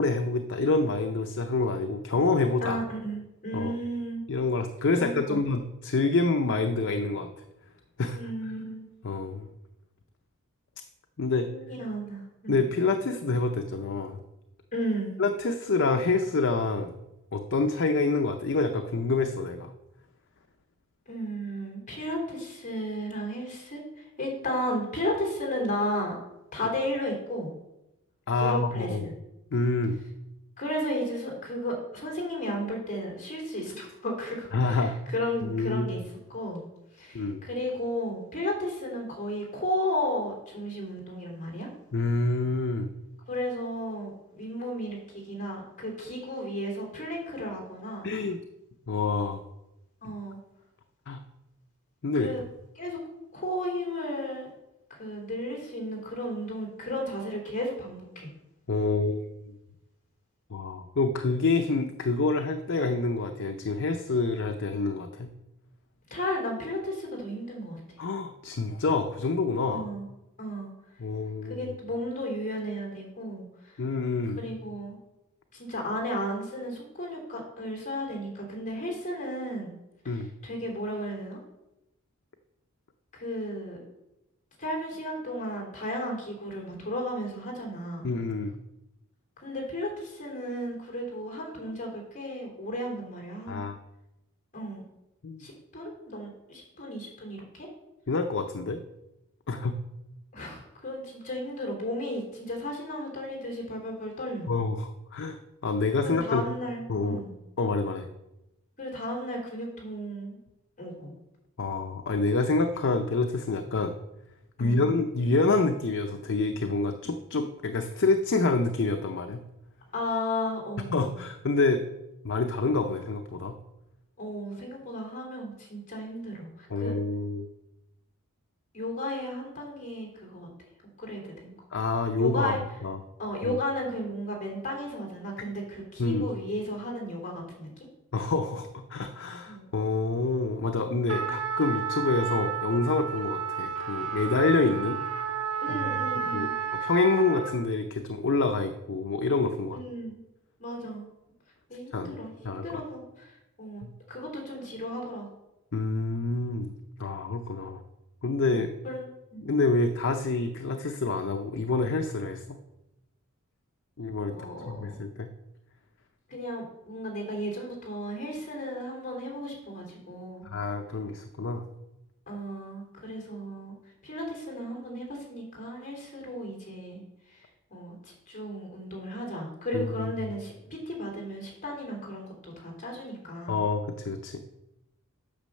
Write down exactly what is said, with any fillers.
'오래 해 보겠다.' 이런 마인드로 시작한 건 아니고 '경험해 아 보자.' 음음. 어 음. 이런 거라서 그래서 약간 좀 음. 더 즐김 마인드가 있는 것 같아. 음. 어. 근데 신기하다. 네 음. 필라테스도 해 봤다 했잖아. 음. 필라테스랑 헬스랑 어떤 차이가 있는 것 같아? 이건 약간 궁금했어 내가. 음 필라테스랑 헬스? 일단 필라테스는 나 다대 일로 했고 아 그룹 레슨. 어어. 음. 그래서 이제 서 그거 선생님이 안 볼 때 쉴 수 있어. 그거 그런 그런 게 음. 있었고 음. 그리고 필라테스는 거의 코어 중심 운동이란 말이야. 음. 그래서 윗몸 일으키기나 그 기구 위에서 플랭크를 하거나 와. 어. 그 힘들겠다. 계속 코어 힘을 그 늘릴 수 있는 그런 운동을 그런 자세를 계속 반복해. 어. 와. 그럼 그게 힘 그거를 할 때가 힘든 것 같아? 지금 헬스를 할 때가 힘든 것 같아? 차라리 난 필라테스가 더 힘든 것 같아. 진짜? 그 정도구나. 어. 어. 그게 어. 또 몸도 유연해야 되고 음음. 그리고 진짜 안에 안 쓰는 속근육을 써야 되니까. 근데 헬스는 음. 되게 뭐라 그래야 되나? 그 짧은 시간 동안 다양한 기구를 막 돌아가면서 하잖아. 음음. 근데 필라테스는 그래도 한 동작을 꽤 오래 한단 말이야. 한 아. 어 음. 십 분? 넘 십 분, 이십 분 이렇게? 피날 것 같은데? 그건 진짜 힘들어. 몸이 진짜 사시나무 떨리듯이 벌벌벌 떨려. 어. 아 내가 그리고 생각한 다음날 어. 어. 어 말해, 말해. 그리고 다음날 근육통 오고. 아. 아니 내가 생각한 필라테스는 약간 응. 유연 유연한 느낌이어서 되게 이렇게 뭔가 쭉쭉 약간 스트레칭하는 느낌이었단 말이야. 아 어. 근데 많이 다른가 보네 생각보다. 어 생각보다 하면 진짜 힘들어. 그 어. 요가의 한 단계 그거 같아. 업그레이드 된 거. 아 요가. 요가에 아. 어 음. 요가는 그냥 뭔가 맨 땅에서 하잖아. 근데 그 기구 음. 위에서 하는 요가 같은 느낌? 음. 어 맞아. 근데 가끔 유튜브에서 영상을 본 것 같아. 그 매달려 있는 뭐 그 음음음. 평행봉 같은 데 이렇게 좀 올라가 있고 뭐 이런 걸 본 것 같아. 음 맞아. 근데 쉽지 않 힘들어. 쉽지 않을 것 같아. 힘들어서 어 그것도 좀 지루하더라고. 음. 아 그렇구나. 근데 그래 음. 근데 왜 다시 필라테스를 안 하고 이번에 헬스를 했어? 이번에 딱 처음 어. 했을 때? 그냥 뭔가 내가 예전부터 헬스는 한번 해 보고 싶어 가지고 아 그런 게 있었구나. 어 그래서 필라테스는 한번 해 봤으니까 '헬스로 이제 어 집중 운동을 하자.' 그리고 그런 데는 음. 시 피티 받으면 식단이랑 그런 것도 다 짜 주니까. 어 그치, 그치.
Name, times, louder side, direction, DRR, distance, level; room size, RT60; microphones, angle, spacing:
voice 1, 0.0-2.8 3.5-3.8 4.3-7.3 8.0-8.2 9.0-9.5 11.2-11.5 12.5-14.2 15.2-16.9 17.3-19.7 28.3-29.1 29.5-30.0 34.5-35.0 35.4-35.9 37.1-37.4 41.9-42.9 48.0-48.4 48.9-49.4 51.1-51.2 52.0-52.3 58.7-59.5 60.5-65.3 68.0-69.8 71.0-71.7 73.8-74.4 80.1-80.3 88.0-88.5 93.5-93.8 95.2-95.5 98.1-98.8 99.5-99.8 104.5-106.5 106.9-107.2 107.6-108.1 111.6-114.0 114.6-119.4 120.9-121.8 122.2-123.6 126.7-127.5 131.7-133.0 133.4-133.6 136.0-136.3 138.1-145.0 145.7-146.0 146.3-149.8 151.9-152.2 152.4-152.8 153.8-153.9 155.7-156.7 157.0-157.8 158.2-158.7 159.4-162.6 164.0-164.4 164.6-165.3 170.5-171.6 179.7-180.1 183.5-184.4, left 3 dB, 55° left, 6 dB, 0.6 m, -27 dB
voice 2, 2.6-4.2 4.9-5.4 8.1-8.9 11.5-12.6 14.7-15.1 21.1-26.2 26.5-27.5 28.3-29.1 30.6-34.9 35.1-36.0 36.3-36.6 37.0-41.7 43.3-48.1 50.0-50.4 52.1-52.4 52.8-53.0 53.3-54.5 54.9-58.3 66.1-67.8 69.7-70.1 70.4-70.7 71.5-73.8 74.3-75.0 75.5-79.7 80.1-81.4 83.1-83.8 84.6-88.1 89.4-93.7 94.5-94.8 95.4-97.7 100.3-104.5 106.0-107.3 108.8-110.4 110.8-111.1 114.6-114.9 119.9-121.1 124.2-126.9 128.7-130.5 131.0-131.5 132.2-132.6 133.2-137.9 139.4-139.7 141.2-141.3 145.6-146.5 149.7-150.2 150.6-151.1 151.7-155.3 158.4-159.0 159.3-159.5 164.3-165.0 166.3-170.5 172.3-173.7 174.0-177.0 177.7-183.5, equal, 35° left, 0 dB, 3.2 m, -34 dB
Trumpet, 141.1-147.7, right 7 dB, 85° right, 1.3 m, -32 dB
8.7 x 6.1 x 6.4 m, 0.91 s
head